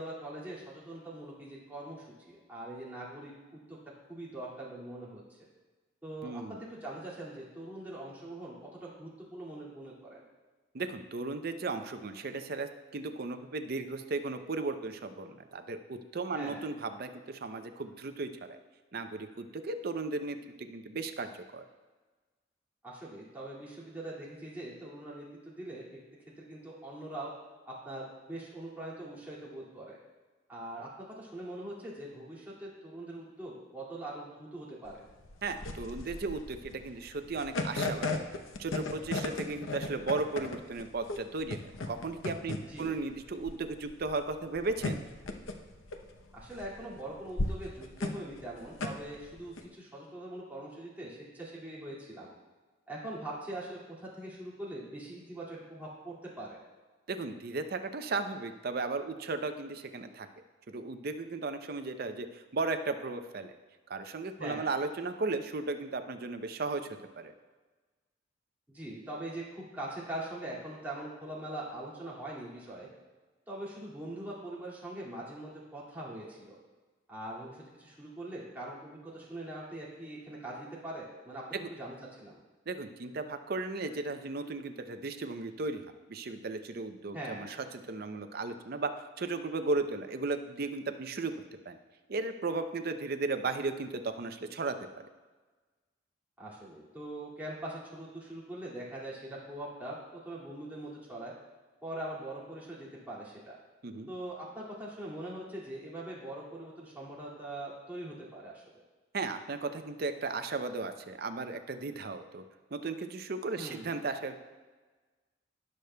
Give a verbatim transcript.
কলেজে সচেতনতামূলক এই যে কর্মসূচি আর এই যে নাগরিক উদ্যোগটা খুবই দরকার বলে মনে হচ্ছে। তো হুম। আপনাদের একটু জানতে চাচ্ছিলাম যে তরুণদের অংশগ্রহণ কতটা গুরুত্বপূর্ণ মনে মনে করেন? দেখুন, তরুণদের যে অংশগ্রহণ সেটা ছাড়া কিন্তু কোনোভাবে দীর্ঘস্থায়ী কোনো পরিবর্তন সম্ভব নয়। তাদের উদ্যম আর হ্যাঁ, নতুন ভাবনা কিন্তু সমাজে খুব দ্রুতই ছড়ায়। নাগরিক উদ্যোগে তরুণদের নেতৃত্ব কিন্তু বেশ কার্যকর। আসলে তবে বিশ্ববিদ্যালয়ে দেখেছি যে তরুণরা নেতৃত্ব দিলে ক্ষেত্রে কিন্তু অন্যরাও আপনার বেশ অনুপ্রাণিত উৎসাহিত বোধ করে। আর আপনার কথা শুনে মনে হচ্ছে যে ভবিষ্যতে তরুণদের উদ্যোগ বদল আরো দ্রুত হতে পারে। হ্যাঁ, তরুণদের যে উদ্যোগ এটা কিন্তু সত্যি অনেক আশাবাদী। ছোট প্রচেষ্টা থেকে কিন্তু আসলে বড় পরিবর্তনের পথটা তৈরি হয়। কখনো কি আপনি জি। কোনো নির্দিষ্ট উদ্যোগে যুক্ত হওয়ার কথা ভেবেছেন? আসলে এখনো বড় কোনো উদ্যোগে যুক্ত হইনি তেমন। তবে শুধু কিছু সচেতনতামূলক কর্মসূচিতে স্বেচ্ছাসেবী হয়েছিলাম। এখন ভাবছি আসলে কোথা থেকে শুরু করলে বেশি ইতিবাচক প্রভাব পড়তে পারে। দেখুন, দ্বিধা থাকাটা স্বাভাবিক। তবে আবার উৎসাহটাও কিন্তু সেখানে থাকে। ছোট উদ্যোগও কিন্তু অনেক সময় যেটা হয় যে বড় একটা প্রভাব ফেলে। কারো সঙ্গে হ্যাঁ, খোলামেলা আলোচনা করলে শুরুটা কিন্তু আপনার জন্য বেশ সহজ হতে পারে। জি। তবে এই যে খুব কাছের কারো সঙ্গে এখন তেমন খোলামেলা আলোচনা হয়নি এই বিষয়ে। তবে শুধু বন্ধু বা পরিবারের সঙ্গে মাঝে মধ্যে কথা হয়েছিল। আর ভবিষ্যতে কিছু শুরু করলে কারো অভিজ্ঞতা শুনে নেওয়াটাই আরকি এখানে কাজে দিতে পারে? মানে আপনার কাছে দেখুন একটু জানতে চাচ্ছিলাম। দেখুন, চিন্তা ভাগ করে নিলে যেটা হচ্ছে নতুন কিন্তু একটা দৃষ্টিভঙ্গি তৈরি হয়। বিশ্ববিদ্যালয়ের ছোট উদ্যোগ হ্যাঁ, যেমন সচেতনামূলক আলোচনা বা ছোট গ্রুপে গড়ে তোলা এগুলা দিয়ে কিন্তু আপনি শুরু করতে পারেন। এর প্রভাব কিন্তু ধীরে, ধীরে বাহিরেও কিন্তু তখন আসলে ছড়াতে পারে। আসলে। তো ক্যাম্পাসে ছোট উদ্যোগ শুরু করলে দেখা যায় সেটার প্রভাবটা প্রথম এ বন্ধুদের মধ্যে ছড়ায়। পরে আবার বড় পরিসরে যেতে পারে সেটা। হু, হু। তো আপনার কথা শুনে মনে হচ্ছে যে এভাবে বড় পরিবর্তন সম্ভাবনাটা তৈরি হতে পারে আসলে। হ্যাঁ, আপনার কথা কিন্তু একটা আশাবাদও আছে, আবার একটা দ্বিধাও। তো নতুন কিছু শুরু করে হুম। সিদ্ধান্তে আসার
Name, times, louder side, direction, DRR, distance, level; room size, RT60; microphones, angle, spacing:
voice 1, 0.0-3.8 4.1-5.5 6.0-10.2 16.3-16.7 22.8-26.0 26.4-27.3 27.7-30.0 30.5-30.9 31.2-35.0 42.7-42.9 46.3-52.3 52.9-56.6 64.4-64.7 68.7-72.9 73.5-76.6 77.1-81.4 81.7-82.4 87.1-87.5 96.4-100.0 100.2-101.3 101.8-103.6 104.1-108.6 113.6-113.9, right 1 dB, 10° right, -7 dB, 2.2 m, -42 dB
voice 2, 6.2-6.6 10.7-18.6 18.9-21.6 35.4-38.2 38.6-41.6 41.9-45.0 57.1-60.3 60.7-63.6 63.9-66.8 67.2-67.3 81.5-81.6 82.7-87.6 87.9-91.3 91.7-91.8 92.1-94.8 103.8-104.1 109.1-112.4 112.7-114.3, right 3 dB, 50° right, 8 dB, 0.6 m, -35 dB
sound 1, 34.9-49.6, left 3 dB, 90° left, 0.7 m, -37 dB
17.0 x 6.5 x 2.2 m, 1.3 s
head